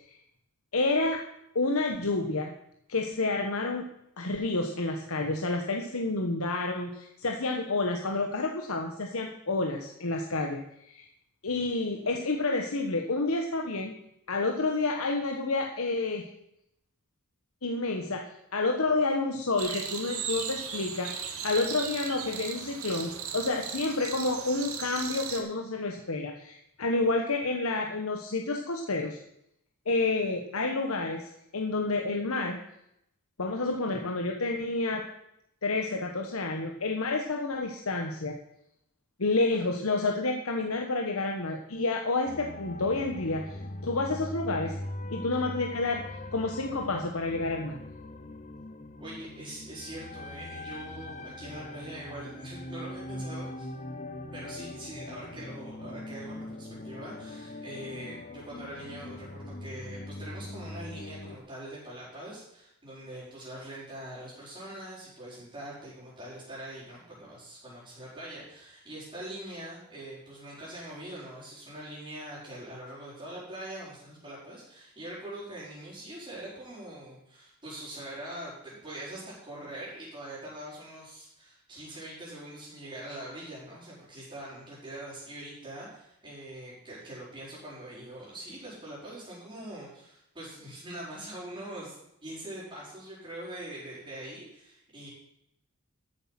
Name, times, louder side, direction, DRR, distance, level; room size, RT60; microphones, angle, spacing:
voice 1, 0.7-1.2 1.5-2.5 2.9-3.9 4.2-11.1 11.4-13.9 14.3-16.2 17.6-18.2 18.5-29.2 29.9-32.6 33.4-35.0 35.6-38.4 39.2-43.6 43.8-44.8 45.1-46.0 46.3-47.8, left 3 dB, 75° left, 2 dB, 1.2 m, -29 dB
sound 1, 19.6-25.4, right 7 dB, 80° right, 1.9 m, -37 dB
sound 2, 42.3-61.4, left 1 dB, 35° left, 0.9 m, -41 dB
voice 2, 49.0-53.7 54.3-91.9 92.2-95.1, right 1 dB, 20° right, -11 dB, 5.3 m, -43 dB
13.5 x 8.3 x 5.9 m, 0.78 s
head